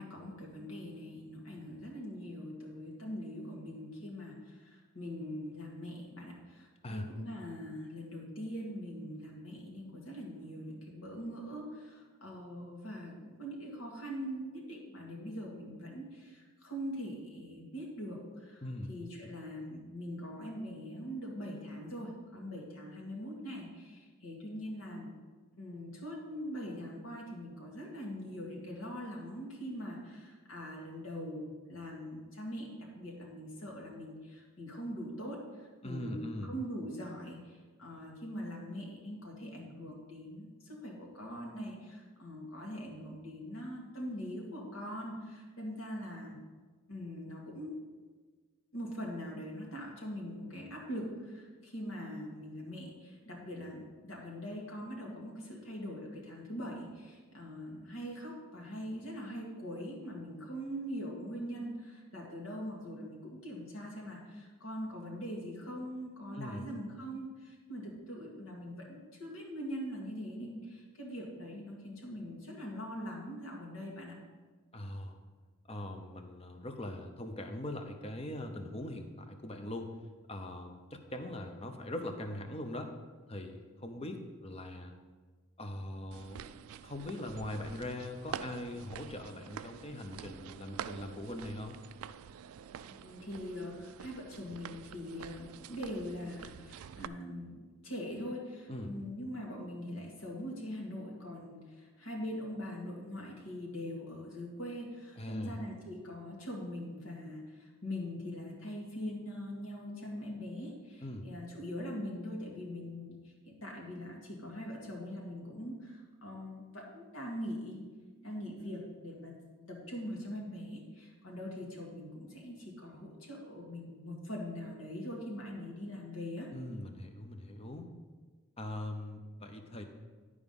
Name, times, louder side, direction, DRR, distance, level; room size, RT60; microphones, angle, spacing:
voice 1, 0.0-18.6 18.9-25.1 25.6-46.4 46.9-47.8 48.7-74.2 93.0-113.2 113.6-117.8 118.2-126.5, equal, 70° left, -1 dB, 2.1 m, -42 dB
voice 2, 18.6-18.9 35.8-36.5 66.3-66.6 74.7-75.2 75.7-79.9 80.3-82.9 83.3-84.9 85.6-91.8 98.7-98.9 105.2-105.6 111.0-111.3 126.5-127.9 128.6-129.8, left 1 dB, 25° left, 5 dB, 0.8 m, -41 dB
sound 1, 86.1-97.1, right 8 dB, 80° right, 0.3 m, -47 dB
11.5 x 4.9 x 5.3 m, 1.4 s
head